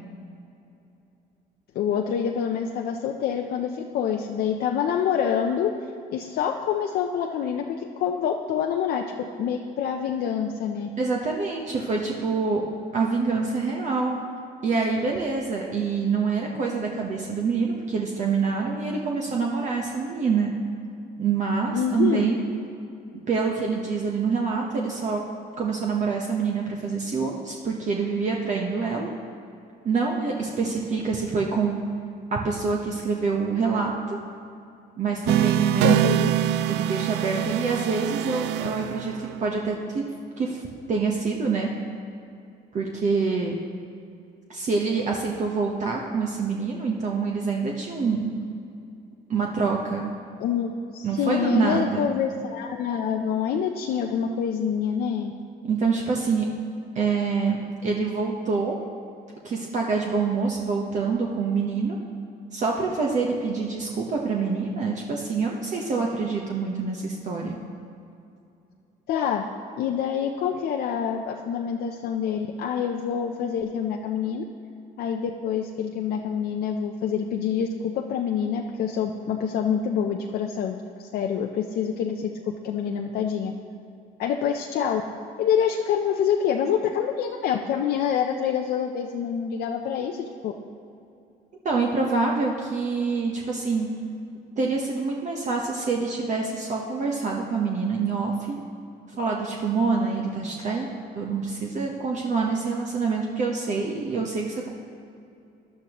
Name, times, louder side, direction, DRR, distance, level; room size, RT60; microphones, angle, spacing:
voice 1, 1.7-5.7 6.1-9.1 9.4-10.9 21.7-22.2 35.8-36.3 50.4-55.3 69.1-69.5 69.8-74.4 75.0-82.3 82.6-83.5 84.2-85.0 85.4-90.5, left 8 dB, 70° left, 2 dB, 0.6 m, -26 dB
voice 2, 11.0-12.6 12.9-14.2 14.6-20.5 21.2-22.4 23.3-25.2 25.6-29.1 29.8-31.8 32.3-34.2 35.0-36.0 36.7-40.0 40.4-40.6 40.9-41.7 42.7-43.6 44.5-48.3 49.3-50.1 51.0-52.1 55.6-56.5 56.9-58.8 59.4-62.0 62.5-67.6 91.6-93.9 94.6-98.6 99.1-100.9 101.1-104.7, right 4 dB, 45° right, -1 dB, 1.1 m, -26 dB
sound 1, 35.3-39.5, right 12 dB, 85° right, 0.4 m, -25 dB
14.5 x 11.0 x 3.0 m, 2.6 s
cardioid pair, 110°, 17 cm